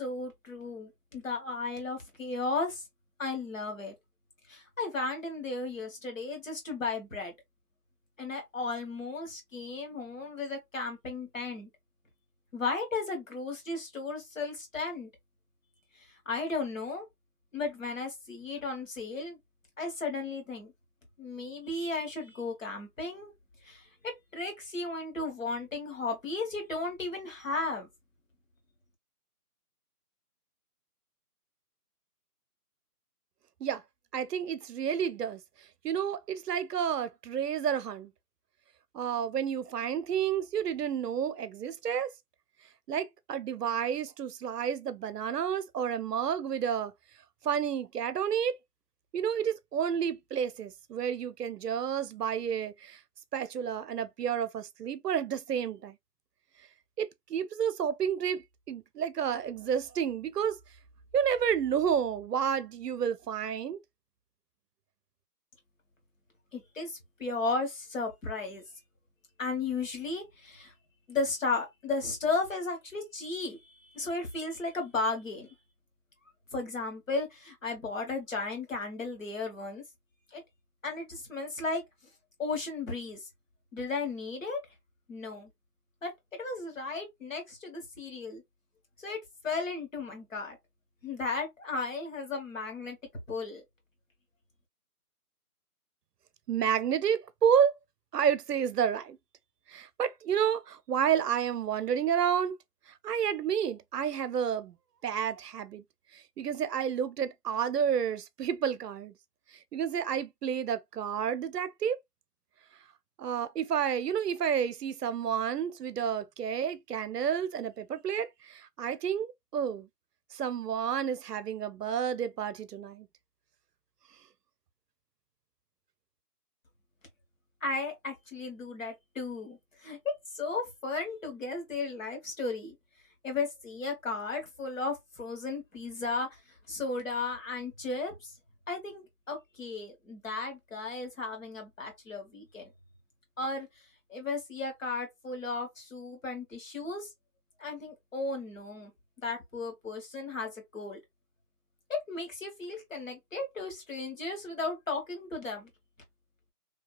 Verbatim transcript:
So true. The Isle of Chaos. I love it. I went in there yesterday just to buy bread, and I almost came home with a camping tent. Why does a grocery store sell tent? I don't know, but when I see it on sale, I suddenly think maybe I should go camping. It tricks you into wanting hobbies you don't even have. Yeah, I think it really does. You know, it's like a treasure hunt. Uh, when you find things you didn't know existed, like a device to slice the bananas or a mug with a funny cat on it. You know, it is only places where you can just buy a spatula and a pair of a slipper at the same time. It keeps the shopping trip e- like uh, existing because you never know what you will find. It is pure surprise. And usually the star the stuff is actually cheap. So it feels like a bargain. For example, I bought a giant candle there once. It and it smells like ocean breeze. Did I need it? No. But it was right next to the cereal. So it fell into my cart. That aisle has a magnetic pull. Magnetic pull, I would say, is the right. But you know, while I am wandering around, I admit I have a bad habit. You can say I looked at others' people cards. You can say I play the card detective. Uh, if I, you know, if I see someone with a cake, candles, and a paper plate, I think, oh, someone is having a birthday party tonight. I actually do that too. It's so fun to guess their life story. If I see a card full of frozen pizza, soda, and chips, I think, okay, that guy is having a bachelor weekend. Or if I see a card full of soup and tissues, I think, oh no, that poor person has a cold. It makes you feel connected to strangers without talking to them.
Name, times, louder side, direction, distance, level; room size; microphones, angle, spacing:
voice 1, 0.0-2.8 3.2-3.9 4.5-7.3 8.2-11.7 12.5-15.1 15.9-17.1 17.5-19.4 19.8-20.7 21.2-23.3 23.6-27.9 66.5-68.6 69.4-70.7 71.1-75.5 76.5-79.8 80.3-80.4 80.8-81.8 82.4-83.3 83.7-84.6 85.1-85.5 86.0-88.4 89.0-90.6 91.0-93.0 93.3-93.6 127.6-132.7 133.2-136.4 136.7-138.3 138.7-142.7 143.4-143.7 144.1-147.1 147.6-148.9 149.2-151.0 151.9-155.7, left 3 dB, 55° left, 1.3 m, -35 dB
voice 2, 34.1-35.4 35.8-38.1 38.9-42.1 42.9-46.9 47.4-48.6 49.1-53.0 53.3-56.0 57.0-60.6 61.1-63.8 96.5-97.8 98.1-99.2 99.7-102.6 103.0-104.8 105.0-105.8 106.1-109.1 109.5-112.0 113.2-119.9 120.3-123.1, right 8 dB, 80° right, 0.6 m, -30 dB
2.7 x 2.2 x 2.4 m
figure-of-eight pair, 170°, 47 cm